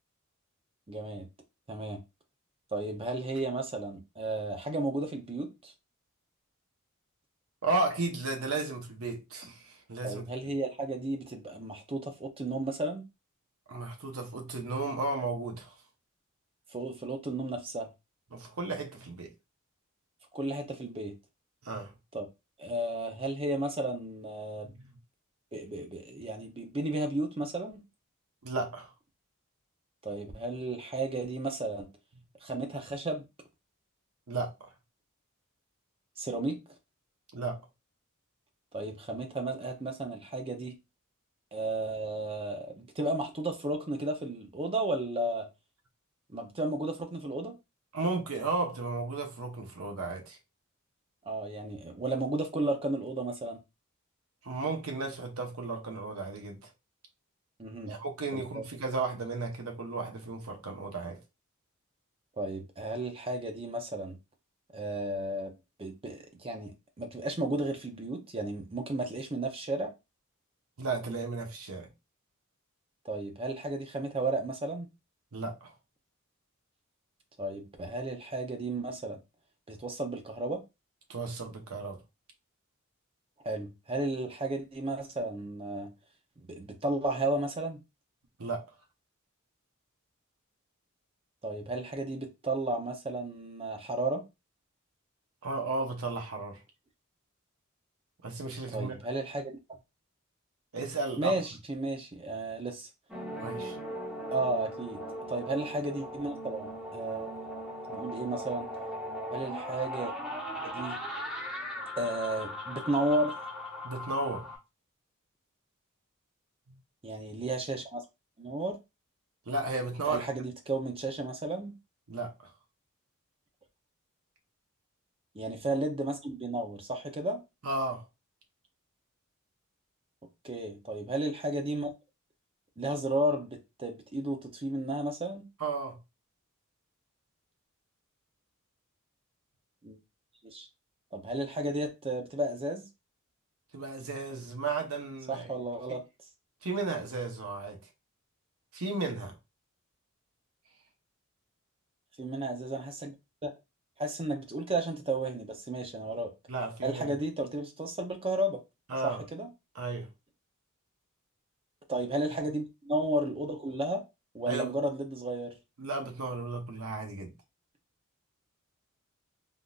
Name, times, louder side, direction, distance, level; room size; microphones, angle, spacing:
voice 1, 0.9-1.3 1.7-2.0 2.7-5.7 10.0-13.0 16.7-17.9 20.3-21.1 22.1-22.2 22.6-24.7 25.5-27.8 30.0-31.9 32.4-33.2 36.2-36.6 38.7-40.8 41.5-45.5 46.3-47.6 51.3-53.6 57.6-58.0 58.3-58.6 62.4-64.2 64.7-65.5 65.8-69.9 73.0-74.9 77.4-79.2 79.7-80.6 83.4-85.9 86.5-87.8 91.4-94.2 98.7-99.6 101.2-102.9 104.3-105.0 105.3-107.5 107.9-108.7 109.3-110.1 110.6-111.0 112.0-113.4 117.0-118.0 118.4-118.8 120.1-121.7 125.3-127.4 130.4-131.9 132.8-135.5 139.8-140.0 140.4-140.7 141.1-142.9 145.3-146.0 152.2-153.1 153.4-153.5 154.0-156.3 156.8-158.6 159.0-159.5 161.9-164.0 164.3-165.6, right 2 dB, 25° right, 0.6 m, -33 dB
voice 2, 7.6-10.2 13.7-15.7 18.3-19.3 21.6-21.9 24.7-25.0 28.4-28.9 34.3-34.5 37.3-37.6 47.9-50.4 54.4-56.7 57.9-61.2 70.8-71.9 75.3-75.7 81.1-82.0 88.4-88.6 95.4-96.6 98.2-99.0 100.7-101.4 103.3-103.8 113.8-114.5 116.7-116.8 119.5-120.3 122.1-122.5 127.6-128.0 135.6-136.0 143.7-145.5 146.6-147.8 148.7-149.3 156.5-157.1 158.9-159.2 159.7-160.1 164.5-164.7 165.8-167.3, right 3 dB, 80° right, 0.8 m, -34 dB
sound 1, 103.1-114.6, equal, 5° right, 1.0 m, -39 dB
3.7 x 2.5 x 2.3 m
head